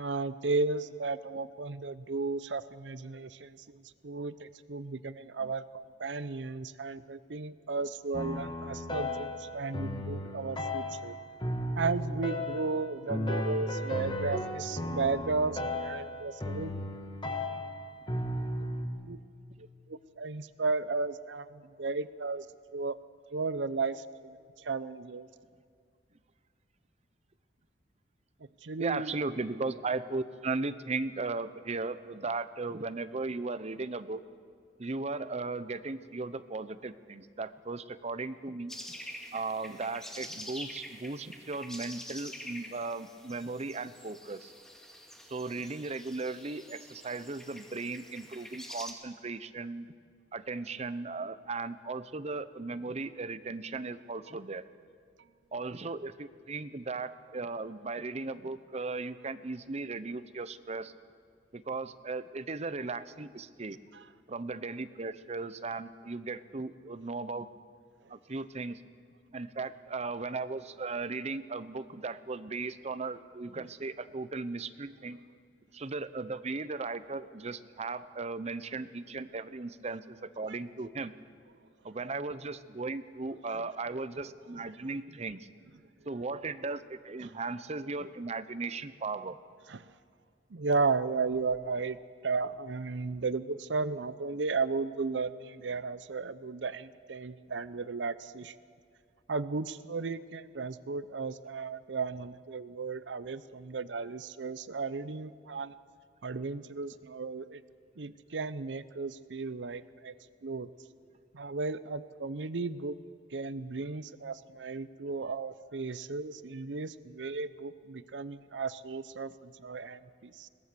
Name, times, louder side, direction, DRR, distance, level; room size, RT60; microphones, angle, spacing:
voice 1, 0.0-11.2 11.8-16.7 19.0-19.2 19.9-22.5 22.7-23.0 23.3-25.3 28.6-29.1 63.9-64.1 80.5-80.6 83.5-83.7 84.5-84.6 87.2-87.3 89.7-89.9 90.5-92.0 92.2-98.6 99.3-105.7 106.2-107.6 108.0-110.1 110.4-110.7 111.3-113.0 113.3-120.5, right 4 dB, 85° right, 15 dB, 0.7 m, -34 dB
sound 1, 8.1-18.9, left 1 dB, 25° left, 1.8 m, -35 dB
voice 2, 28.8-34.2 34.8-38.7 39.3-44.5 45.3-49.9 50.3-54.6 55.5-60.9 61.5-63.8 64.3-67.5 68.1-68.8 69.3-75.2 75.7-81.1 81.8-85.5 86.1-89.4, right 3 dB, 35° right, 13 dB, 0.7 m, -37 dB
sound 2, 38.7-48.9, equal, 5° left, 2.1 m, -46 dB
22.0 x 19.0 x 6.9 m, 2.1 s
head